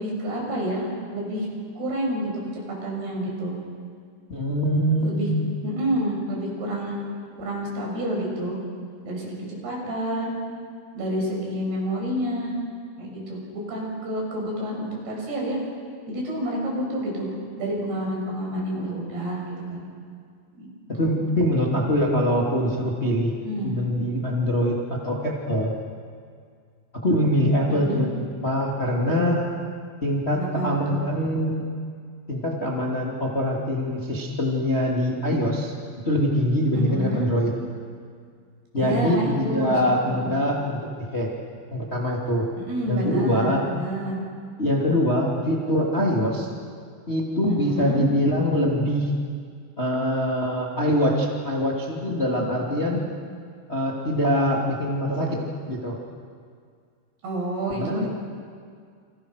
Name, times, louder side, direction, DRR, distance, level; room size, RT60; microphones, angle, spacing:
voice 1, 0.0-1.5 1.8-2.3 2.8-3.6 5.0-5.3 5.6-7.0 7.4-8.6 9.0-9.4 9.6-10.3 11.0-12.6 13.0-15.6 16.1-17.3 17.6-19.5 19.7-19.8 20.5-20.7 21.2-21.3 23.4-23.8 27.7-28.0 30.3-31.0 36.7-37.3 38.8-40.4 42.6-44.1 47.5-48.1 57.2-58.1, right 1 dB, 60° right, -1 dB, 8.6 m, -29 dB
voice 2, 4.3-5.4 21.0-23.3 23.6-25.7 27.0-28.1 28.4-29.5 30.0-31.7 32.3-35.7 36.0-37.5 38.7-41.3 41.7-42.5 42.9-43.6 44.6-46.5 47.1-49.1 49.8-53.0 53.7-55.4 55.7-56.0 57.7-58.1, equal, 20° left, -2 dB, 2.1 m, -23 dB
29.5 x 28.5 x 6.5 m, 2.1 s
omnidirectional pair, 5.3 m